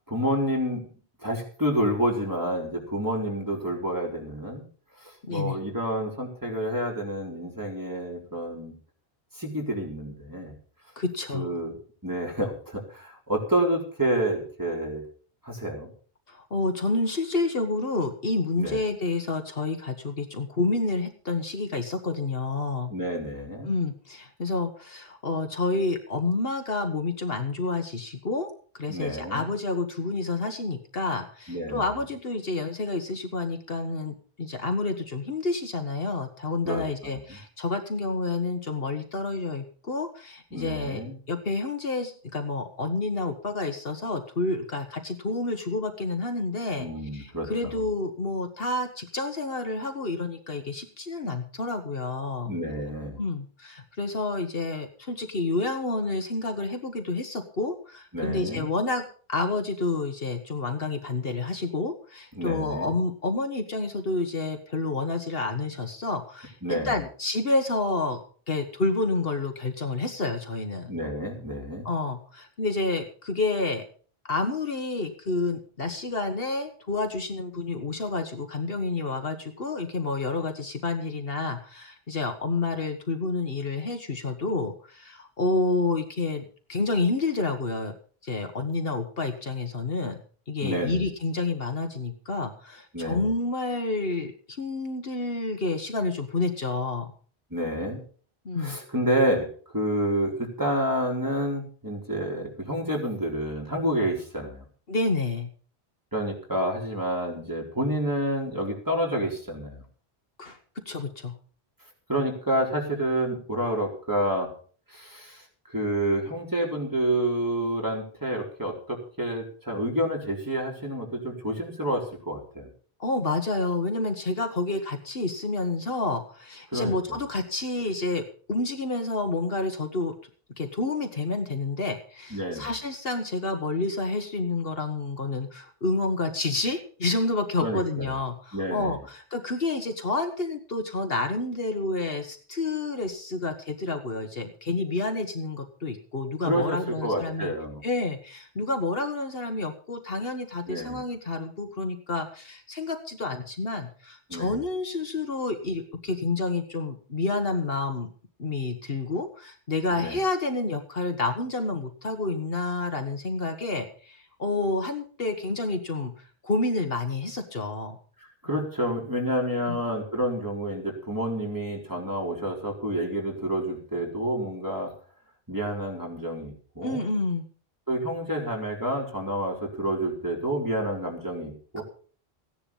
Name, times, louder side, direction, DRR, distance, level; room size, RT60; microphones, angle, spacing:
voice 1, 0.1-0.9 1.2-4.6 5.0-8.7 9.3-10.5 11.3-11.8 12.0-15.0 15.4-15.9 18.6-18.8 22.9-23.7 28.9-29.5 31.5-31.8 36.7-36.8 37.3-37.4 40.5-41.2 46.8-47.8 52.5-53.2 58.1-58.7 62.4-62.9 66.6-66.9 70.9-71.9 90.6-91.1 92.9-93.3 97.5-98.0 98.6-104.6 106.1-109.8 112.1-114.5 114.9-122.7 126.7-127.0 132.3-132.7 137.6-138.1 138.5-138.9 146.4-147.8 150.7-151.0 154.3-154.6 160.0-160.2 168.2-174.9 175.5-177.0 177.9-181.8, right 1 dB, 15° right, -1 dB, 4.2 m, -29 dB
voice 2, 5.2-5.6 11.0-11.6 16.3-22.9 23.6-28.5 28.8-46.9 47.1-52.5 53.2-68.2 68.5-70.9 71.8-73.8 74.2-87.9 88.2-90.2 90.5-97.1 98.4-98.8 104.9-105.5 110.4-110.6 110.8-111.3 123.0-130.1 130.6-147.5 147.8-158.1 158.4-166.1 166.4-168.0 169.7-169.8 176.8-177.4, left 3 dB, 60° left, 5 dB, 1.7 m, -29 dB
15.5 x 10.5 x 5.5 m, 0.43 s
omnidirectional pair, 1.1 m